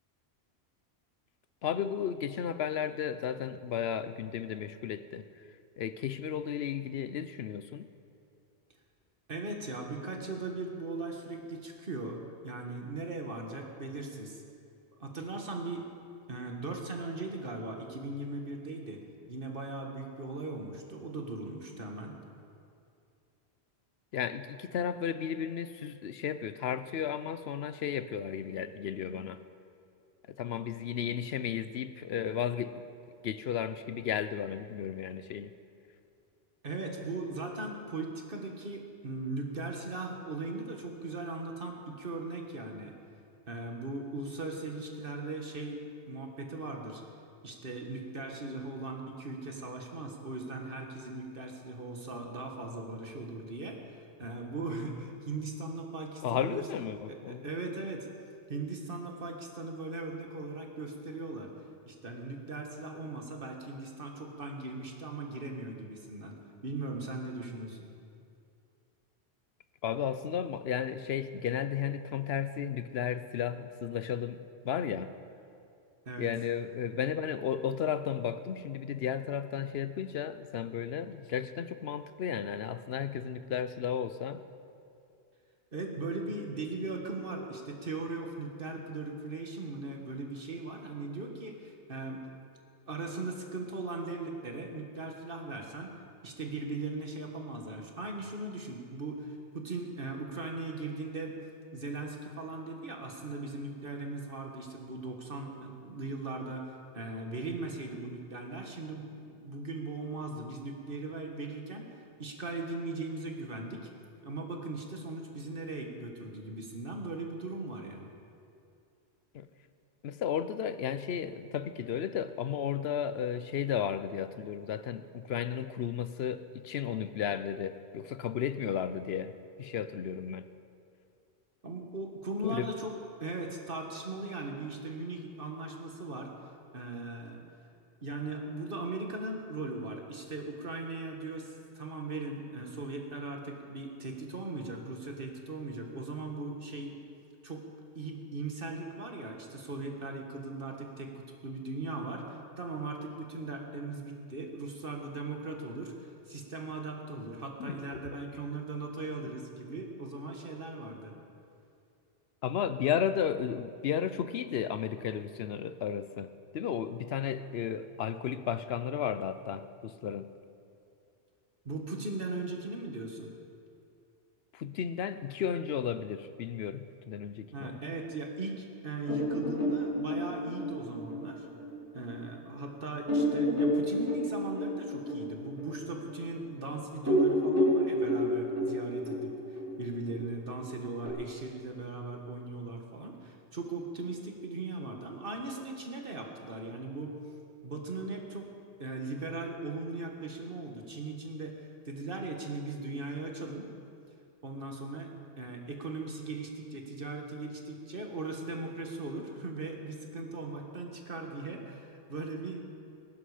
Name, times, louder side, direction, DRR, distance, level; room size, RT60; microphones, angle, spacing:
voice 1, 1.6-5.2 5.8-7.9 24.1-29.4 30.4-32.8 33.2-35.5 56.2-57.5 69.8-75.1 76.2-84.4 119.3-119.5 120.0-130.5 132.4-132.7 157.6-157.7 162.4-170.3 174.5-177.8, left 8 dB, 70° left, 13 dB, 0.9 m, -34 dB
voice 2, 9.3-14.4 15.0-15.9 16.3-19.0 19.3-22.1 36.6-42.9 43.5-47.0 47.4-56.7 56.9-58.1 58.5-61.5 61.9-66.4 66.6-67.9 76.1-76.3 85.7-92.2 92.9-101.4 101.7-113.9 114.2-118.1 131.6-132.9 133.2-136.3 136.7-137.4 138.0-147.0 147.4-147.7 148.0-161.2 171.7-173.4 177.5-181.5 181.9-197.2 197.6-198.5 198.8-203.7 204.4-212.6, right 3 dB, 55° right, 2 dB, 1.8 m, -39 dB
sound 1, 179.1-182.2 182.6-182.7 183.1-186.7 187.0-191.1, equal, 15° right, 3.2 m, -30 dB
21.0 x 11.5 x 5.0 m, 2.5 s
omnidirectional pair, 1.1 m